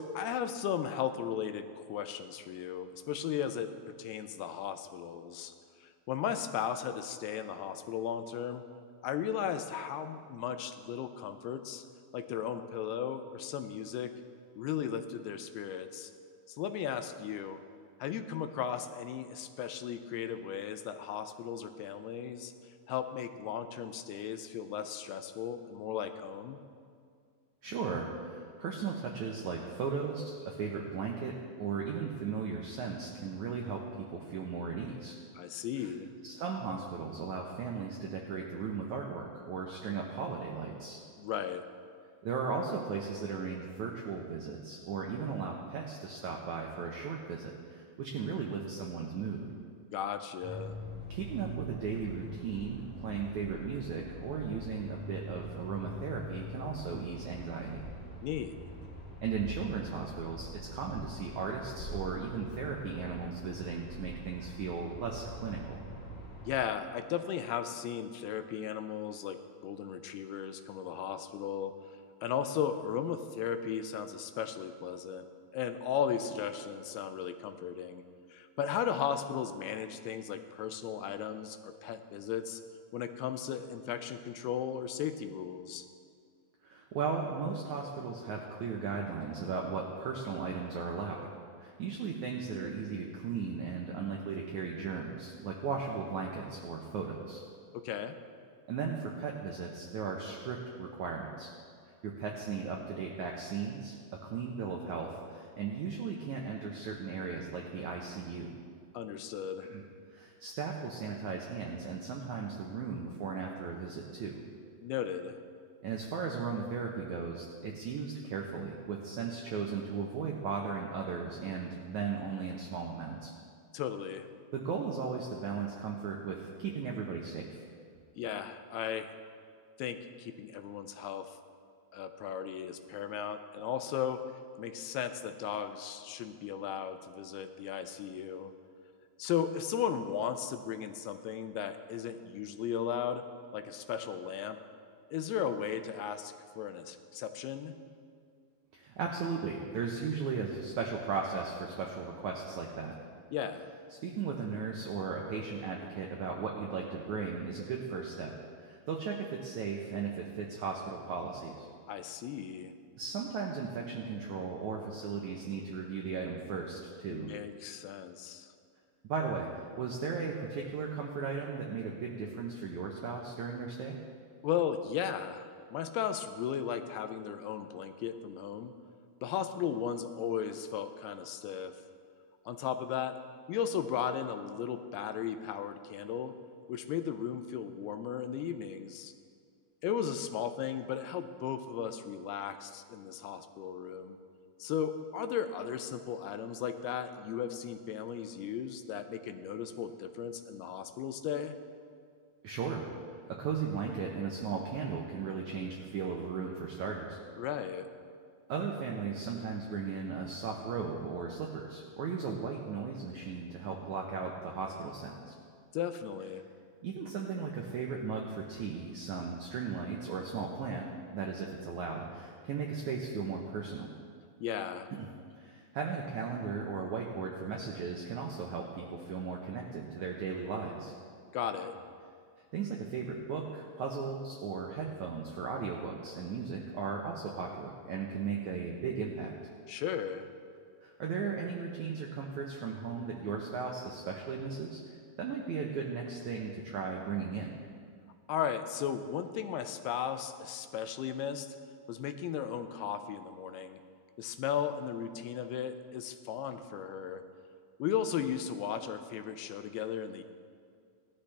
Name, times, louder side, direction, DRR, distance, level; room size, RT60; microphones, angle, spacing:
voice 1, 0.0-5.5 5.8-8.6 9.0-11.8 12.1-14.1 14.6-16.1 16.5-17.6 18.0-22.5 22.9-26.6 35.4-36.1 41.2-41.7 49.9-50.8 58.2-58.5 66.5-71.7 72.2-75.3 75.5-78.0 78.3-82.6 82.9-85.9 97.7-98.1 108.9-109.7 114.8-115.4 123.7-124.3 128.2-129.1 129.8-131.4 131.9-134.2 134.6-138.5 139.2-143.2 143.5-144.6 145.1-147.7 153.3-153.7 161.9-162.8 167.1-168.5 174.4-178.7 179.2-181.7 182.5-183.2 183.5-186.3 186.7-189.1 189.8-194.2 194.6-201.5 207.4-207.9 215.7-216.4 224.4-224.9 231.3-231.8 239.7-240.3 248.3-251.5 251.9-253.8 254.2-257.2 257.8-260.2, left 9 dB, 80° left, 9 dB, 2.6 m, -36 dB
voice 2, 27.6-35.2 35.8-35.9 36.3-41.0 42.2-49.5 51.1-57.8 59.2-65.8 86.6-91.3 91.6-97.4 98.7-101.5 102.0-108.5 109.7-109.8 110.1-114.4 115.8-123.3 124.5-127.6 148.7-152.9 154.0-161.7 163.0-167.3 169.1-174.0 202.4-202.8 203.3-207.2 208.5-215.3 216.8-220.9 221.1-223.9 224.9-225.1 225.4-230.9 232.5-239.3 240.8-247.6, right 6 dB, 85° right, 0 dB, 1.7 m, -36 dB
sound 1, 50.4-66.6, equal, 35° left, 2.2 m, -44 dB
18.0 x 11.5 x 3.4 m, 2.1 s
omnidirectional pair, 4.6 m